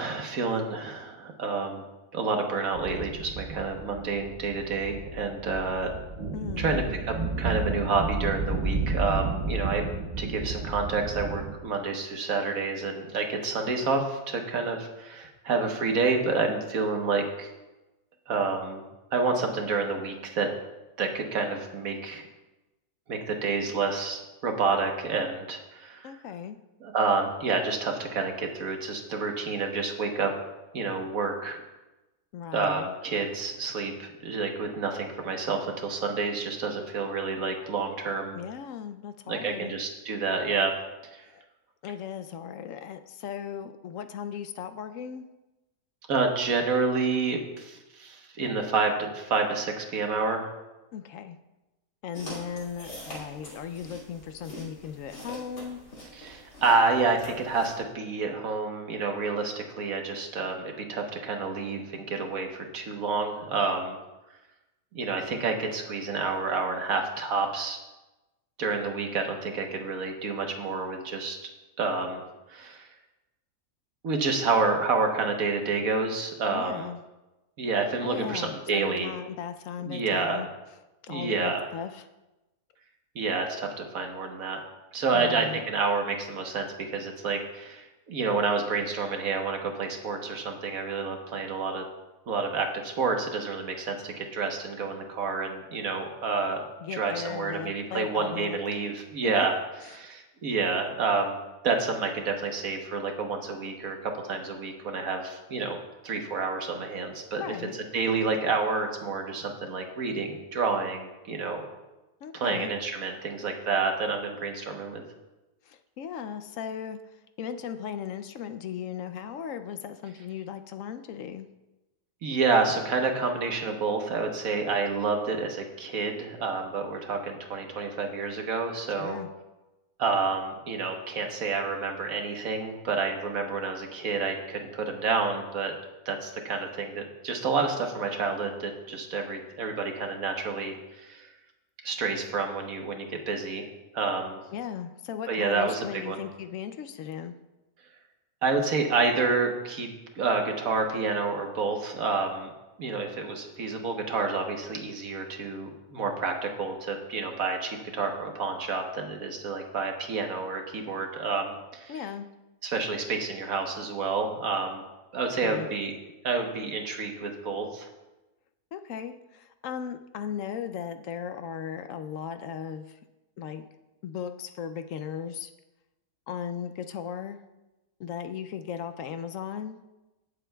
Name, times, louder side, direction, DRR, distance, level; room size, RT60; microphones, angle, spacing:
voice 1, 0.0-1.8 2.1-5.9 6.6-17.5 18.3-18.8 19.1-20.5 21.0-22.2 23.1-26.1 26.8-30.3 30.7-31.6 32.5-38.4 39.3-40.7 41.1-41.3 46.1-50.5 56.1-64.0 64.9-67.8 68.6-71.4 71.8-72.2 72.5-72.9 74.0-76.9 77.6-79.1 79.8-80.4 81.1-81.7 83.1-84.6 84.9-91.8 92.3-96.6 96.9-99.6 99.9-101.4 101.6-105.8 106.0-107.4 107.9-111.7 112.3-115.0 122.2-129.2 130.0-135.7 136.0-141.3 141.8-143.7 143.9-144.4 145.3-146.2 148.4-149.9 150.1-152.5 152.8-162.1 162.6-164.8 165.1-165.9 166.2-167.9, right 4 dB, 80° right, 3 dB, 1.5 m, -29 dB
sound 1, 2.7-11.6, right 3 dB, 50° right, 0.4 m, -32 dB
voice 2, 6.3-6.9 26.0-26.6 32.3-32.9 38.3-39.7 41.3-41.4 41.8-45.3 50.9-51.4 52.0-55.8 76.5-77.0 78.0-80.5 81.0-82.1 85.1-85.6 96.8-98.6 99.2-99.5 99.8-100.0 107.4-107.8 112.2-112.7 115.7-117.0 117.4-121.5 129.0-129.3 144.5-147.3 161.9-162.3 165.4-165.7 168.7-173.0 173.4-173.7 174.0-175.5 176.3-177.4 178.0-179.8, left 8 dB, 70° left, 9 dB, 0.9 m, -37 dB
sound 2, 52.1-57.8, equal, 85° left, 3.2 m, -44 dB
16.5 x 7.6 x 2.3 m, 1.0 s
omnidirectional pair, 1.5 m